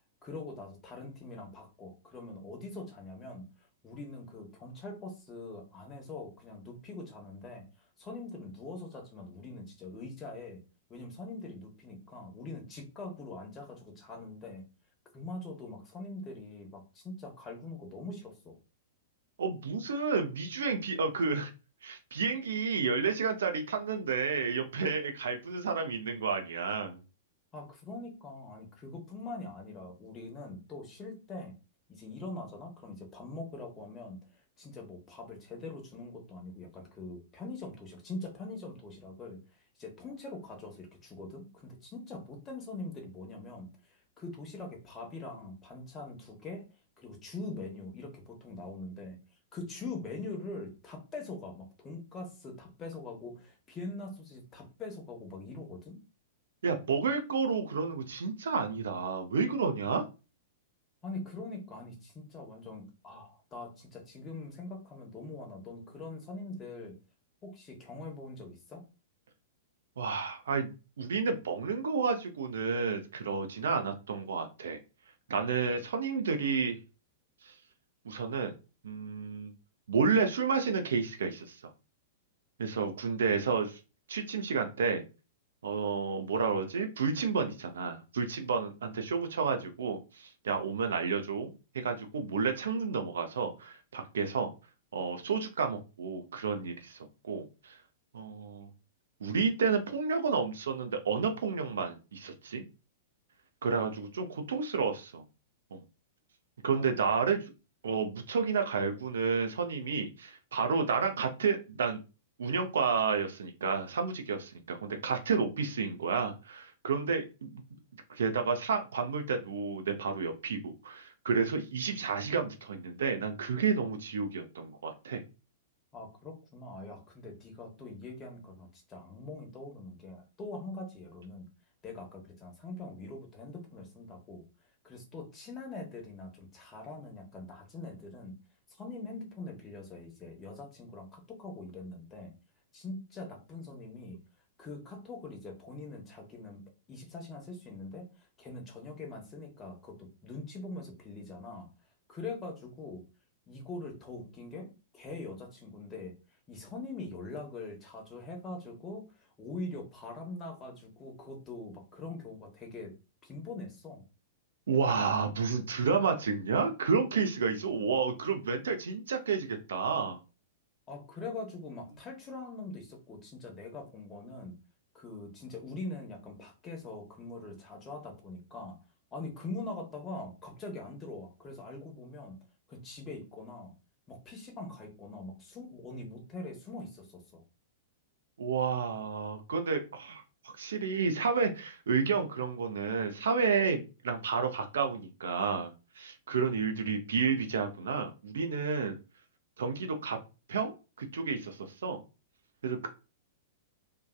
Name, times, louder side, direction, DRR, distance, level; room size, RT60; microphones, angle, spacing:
voice 1, 0.2-3.5 3.8-7.7 8.0-10.6 10.9-14.7 15.1-18.6 27.5-31.5 31.9-39.4 39.8-46.7 47.0-49.2 49.5-56.0 61.0-67.0 67.4-68.8 106.7-106.8 125.9-131.5 131.8-134.4 134.8-138.4 138.7-142.3 142.7-144.2 144.6-151.7 152.1-153.0 153.5-156.1 156.5-162.9 163.2-164.0 170.9-174.5 174.9-178.8 179.1-182.4 182.7-183.7 184.1-187.4, left 2 dB, 25° left, 3 dB, 0.8 m, -43 dB
voice 2, 19.4-21.5 21.8-27.0 56.6-60.0 70.0-70.7 71.0-74.8 75.3-76.8 77.4-77.5 78.0-78.5 78.8-79.5 79.9-81.6 82.6-83.8 84.1-85.0 85.6-94.5 94.9-97.0 97.2-97.8 98.1-98.7 99.2-102.6 103.6-105.2 105.7-105.8 106.6-107.5 107.8-112.0 112.4-117.6 118.1-125.2 164.7-170.2 188.4-199.0 199.6-200.2 200.5-200.7 201.0-202.0 202.6-202.9, right 5 dB, 70° right, 6 dB, 0.4 m, -31 dB
2.6 x 2.2 x 2.2 m, 0.30 s
figure-of-eight pair, 105°, 0 cm